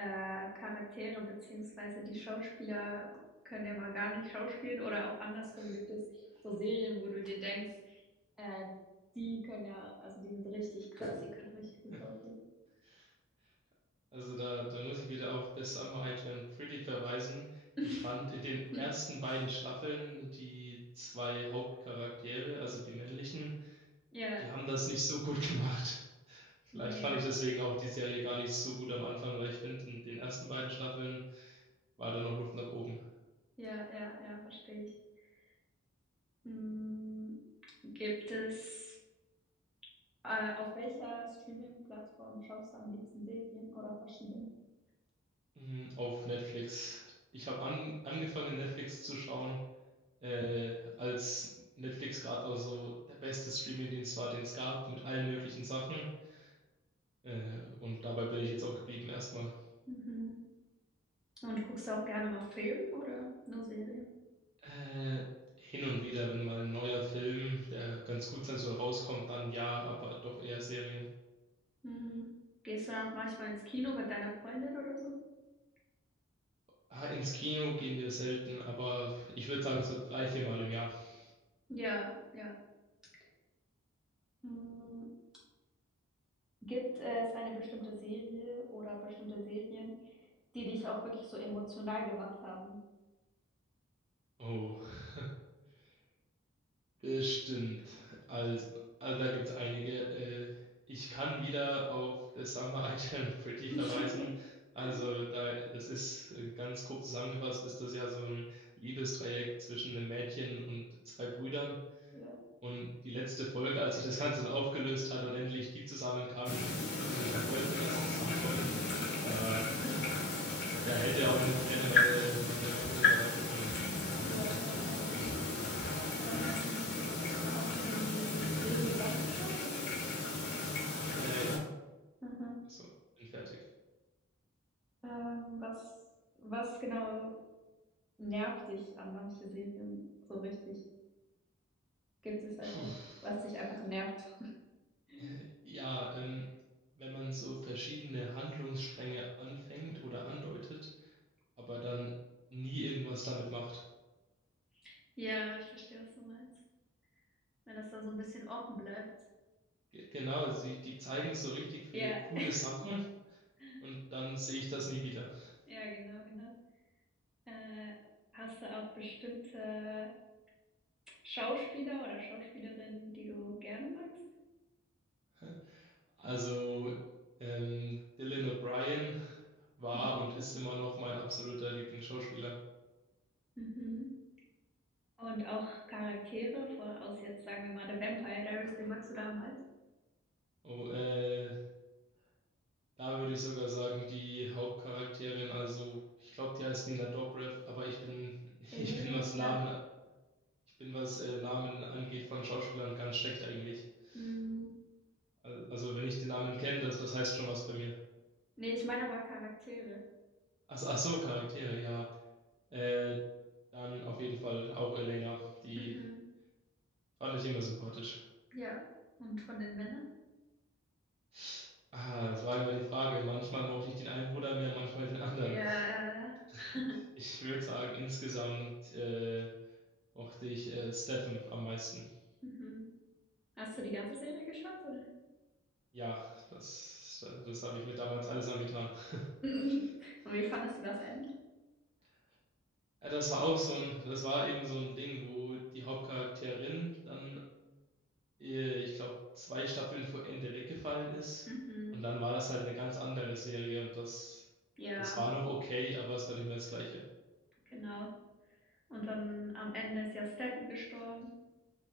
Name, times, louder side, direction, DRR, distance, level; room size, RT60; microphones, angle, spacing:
voice 1, 0.0-3.1 3.4-8.0 8.4-8.7 9.1-11.7 12.0-12.4 17.8-18.1 18.7-18.8 19.2-19.3 24.1-24.4 26.7-27.3 33.6-34.9 36.4-37.3 37.9-39.0 40.2-44.5 59.9-60.4 61.4-64.1 71.8-72.3 72.6-75.1 81.7-82.5 84.4-85.1 86.6-90.2 90.5-92.8 103.7-104.2 104.8-105.0 112.1-112.3 119.8-120.5 124.2-125.0 126.2-126.9 127.5-129.8 132.2-132.6 135.0-135.9 136.4-137.3 138.2-140.0 140.3-140.8 142.2-142.9 143.2-144.5 145.1-145.3 154.8-156.5 157.7-159.1 161.9-162.6 163.6-163.8 165.7-166.5 167.5-167.9 168.3-170.1 171.2-174.1 179.9-180.3 183.6-184.1 185.2-189.5 198.7-199.5 204.1-204.7 208.6-210.0 215.8-216.2 218.5-218.8 219.2-220.0 225.4-227.0 227.4-227.7 232.4-232.8 233.6-235.1 239.4-241.3 251.5-252.0 254.8-255.2 257.7-258.1 258.9-261.3, equal, 5° right, -6 dB, 0.8 m, -41 dB
voice 2, 14.1-17.6 18.0-23.8 24.4-26.0 26.3-31.6 32.0-33.0 45.6-49.6 50.2-51.5 51.8-52.9 53.2-56.5 57.2-59.5 64.6-65.2 65.6-71.0 76.9-81.3 94.4-95.3 97.0-98.6 99.0-104.3 104.7-111.7 112.0-112.1 112.6-119.7 120.7-123.7 131.2-131.6 133.2-133.6 142.6-143.3 145.2-146.4 147.0-151.1 151.6-152.1 152.5-153.8 159.9-163.0 163.3-163.4 163.8-165.5 175.4-175.9 176.2-176.9 177.4-179.4 179.8-182.6 190.6-191.6 193.0-199.8 200.8-204.3 205.4-207.9 210.7-212.1 212.7-213.2 213.7-215.9 217.2-218.2 221.3-221.7 221.9-225.8 226.5-226.7 227.2-229.5 230.2-232.0 235.9-239.3 243.0-247.4 248.4-251.4 251.9-254.4 255.0-257.0, right 1 dB, 30° right, -4 dB, 0.4 m, -39 dB
sound 1, 116.4-131.6, left 2 dB, 50° left, 0.7 m, -35 dB
2.8 x 2.8 x 3.0 m, 1.1 s
head